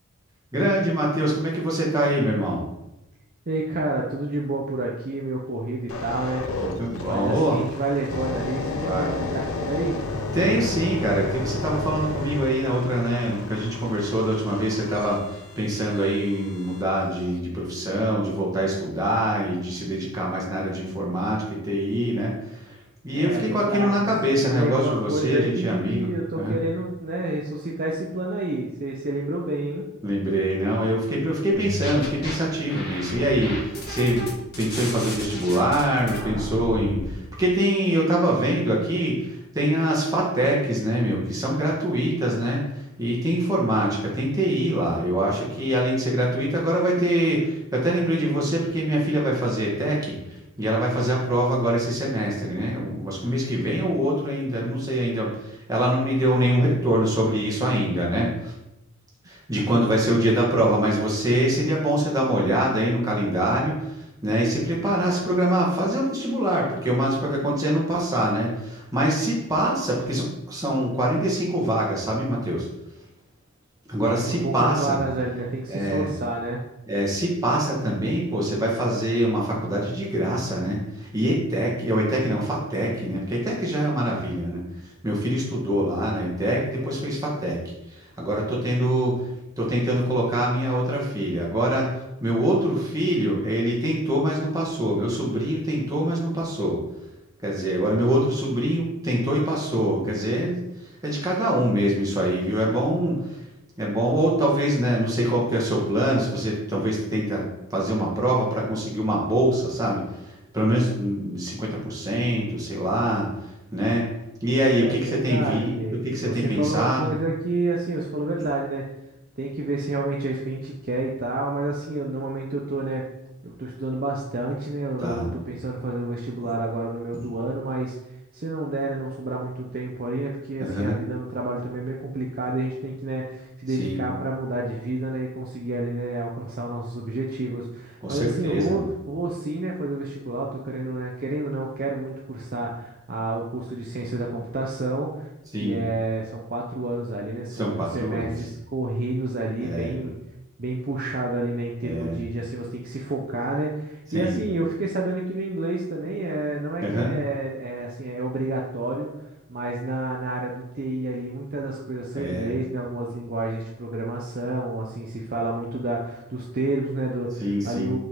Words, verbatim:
Grande Matheus, como é que você está aí, meu irmão? E aí, cara, tudo de boa por aqui, meio corrido e tal, né? Tudo Mas assim, a gente bom? vai levando ali. Você tem alguma Vai. novidade aí? Tenho sim, cara. O que você estava falando comigo aí na outra, né? Que a gente conversou da última vez, você estava pensando aí em mudar de, de profissão, de voltar a estudar e de se dedicar mais na área de informática e T I, né? E eu É, a fiquei com gente aquilo na tá cabeça, né? Eu vendo gosto de uma você, coisa a gente é aí e amigo. eu tô Né? querendo, né, ressuscitar esse plano aí. Você você lembrou bem, né? Lembrei, não, eu fiquei, eu fiquei pensando, fiquei pensativo nisso. E aí, você pensou em fazer vestibular, pensou em. Porque tem, eu tava vendo aqui, tem as FATECs, né, meu, que são gratuitas, né? E tem informática, tem T I lá. Eu acho que além de ser gratuita, agora vai ter. Eu até lembrei de você porque minha filha vai fazer TEC e ela vai fazer a prova agora esse semestre, né? Acho que o mês que vem ou outro ainda, não sei ainda. Ela não me deu nenhum retorno sobre isso ainda, né? De quando vai ser o dia da prova, mas você seria bom você dar uma olhada aí no calendário, né, e se preparar, se programar, fazer um vestibular, porque o mais pode acontecer é não passar, né? Mas se passa, porque são são quarenta e cinco vagas, sabe, Matheus? Agora, São se poucas vagas, passa, né? Tem que se esforçar, né? é, se passa também, pô, você vai fazer uma faculdade de graça, né? E ETEC, ou ETEC não, FATEC, né? Porque ETEC já é uma maravilha, né? Meu filho estudou lá na ETEC, depois fez FATEC. Agora estou tendo, tô tentando colocar a minha outra filha. Agora, meu outro filho, ele tentou, mas não passou. Meu sobrinho tentou, mas não passou. Quer dizer, agora meu outro sobrinho tentou e passou. Quer dizer, é de cada um mesmo isso aí, viu? É bom, é bom, ou talvez, né, não sei qual que é o seu plano, se você talvez tenta fazer uma prova para conseguir uma bolsa, sabe? Pelo menos hum, cinquenta por cento, sei lá, né? E aí, o É que que você tem visto? O que verdade. que você tem Você falou uma pensado? coisa que, assim, você falou a verdade, né? Tem que ver se realmente é isso que a gente quer e tal, mas assim, eu, no momento eu tô, né? Eu tô estudando bastante, né? Eu, eu Tá. tô pensando em fazer um vestibular agora no meio do ano, mas se não der, né, não sobrar muito tempo aí, é porque assim, a Aham. vida no trabalho também é bem complicada e a gente tem que, né, se dedicar Sim, para mudar de vida, né? E conseguir ali, né, alcançar os nossos objetivos. com Mas assim, eu certeza. vou, eu vou sim, né, fazer o vestibular, eu tô querendo, né? Querendo ou não, eu quero muito cursar ah, o curso de ciência da computação que Sim, é, são quatro anos ali, né? São são quatro anos. semestres corridos ali, É, bem, bem puxado ali, né? Em termos é, de, de assim, você tem que se focar, né? E assim, sim. eu fiquei sabendo que no inglês também, é, não é que Aham. é, é, assim, é obrigatório, mas na, na área do T I ali, muitas das coisas são em É, inglês, né? Algumas linguagens de programação, assim, se fala muito da, dos termos, né? Do, sim, ali, sim.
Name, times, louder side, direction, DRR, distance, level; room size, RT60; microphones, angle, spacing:
voice 1, 0.5-2.6 6.6-7.6 8.8-9.1 10.3-26.1 26.3-26.6 30.0-34.3 34.6-58.5 59.2-72.7 73.9-75.0 75.7-76.1 76.9-87.6 87.9-89.3 89.6-96.8 97.4-103.4 103.8-114.1 114.4-117.1 125.0-125.3 127.1-127.2 130.6-131.0 133.8-134.0 138.0-138.9 145.5-145.8 147.5-148.3 149.6-150.0 151.8-152.2 154.1-154.3 156.8-157.1 162.1-162.5 167.4-167.9, right 1 dB, 15° right, -4 dB, 1.6 m, -24 dB
voice 2, 3.5-6.6 7.0-10.0 23.1-24.0 24.4-29.9 59.7-60.1 74.3-76.6 114.7-118.9 119.4-123.0 123.4-128.0 128.3-145.3 145.6-150.2 150.6-168.0, right 2 dB, 40° right, -2 dB, 0.6 m, -29 dB
sound 1, 5.9-16.8 17.4-17.6, left 3 dB, 70° left, 0.7 m, -32 dB
sound 2, 31.5-32.3 32.7-37.1, equal, 45° left, 1.7 m, -32 dB
5.7 x 5.3 x 3.8 m, 0.90 s
head